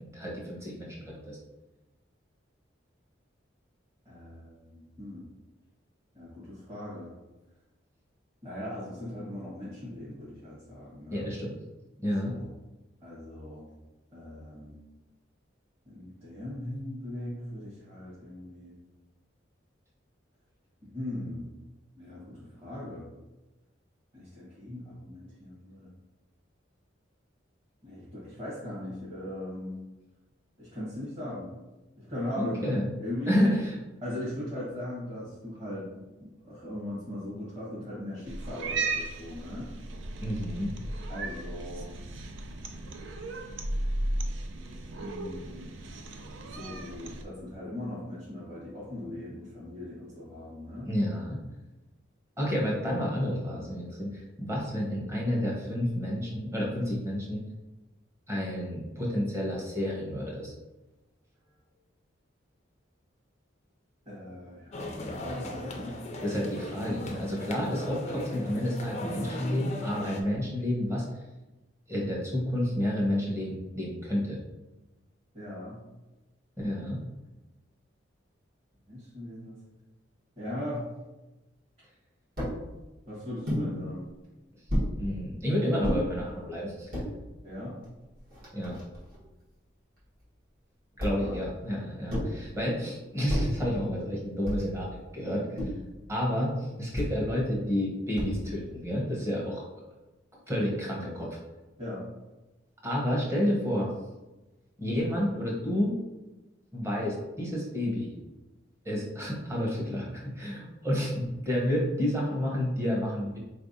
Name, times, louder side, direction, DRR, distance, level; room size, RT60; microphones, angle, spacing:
voice 1, 0.1-1.4 11.1-11.5 12.0-12.3 32.4-32.8 33.3-33.6 40.2-40.7 50.9-51.4 52.4-57.4 58.3-60.5 66.2-71.0 71.9-74.4 76.6-77.0 85.0-87.0 88.5-88.8 91.0-95.7 96.1-99.8 100.5-101.4 102.8-103.9 104.8-105.9 106.7-108.2 108.8-113.4, equal, 15° right, -4 dB, 1.0 m, -30 dB
voice 2, 4.0-5.2 6.1-7.1 8.4-11.2 12.2-12.5 13.0-13.7 14.1-14.8 15.8-18.7 20.9-21.5 21.9-23.0 24.1-25.9 27.8-29.8 30.6-31.5 32.0-32.6 33.0-33.3 34.0-39.7 41.1-41.9 45.0-45.7 46.4-50.9 64.0-66.0 75.3-75.8 78.9-79.6 80.4-80.9 83.1-84.1 87.4-87.8 91.1-91.4 101.8-102.1, left 1 dB, 30° right, -11 dB, 1.4 m, -39 dB
Cat, 38.3-47.2, right 2 dB, 75° right, 0.4 m, -35 dB
sound 1, 64.7-70.2, left 1 dB, 35° left, 0.5 m, -38 dB
sound 2, 82.4-82.6 83.5-83.7 84.7-84.9 85.8-86.0 86.7-87.1 87.8-87.9 88.2-89.2 91.0-91.4 92.1-92.4 93.3-93.6 94.5-94.8 95.6-95.9 96.9-97.2 98.1-98.6, equal, 50° right, 1.4 m, -31 dB
4.2 x 3.4 x 2.7 m, 1.1 s
head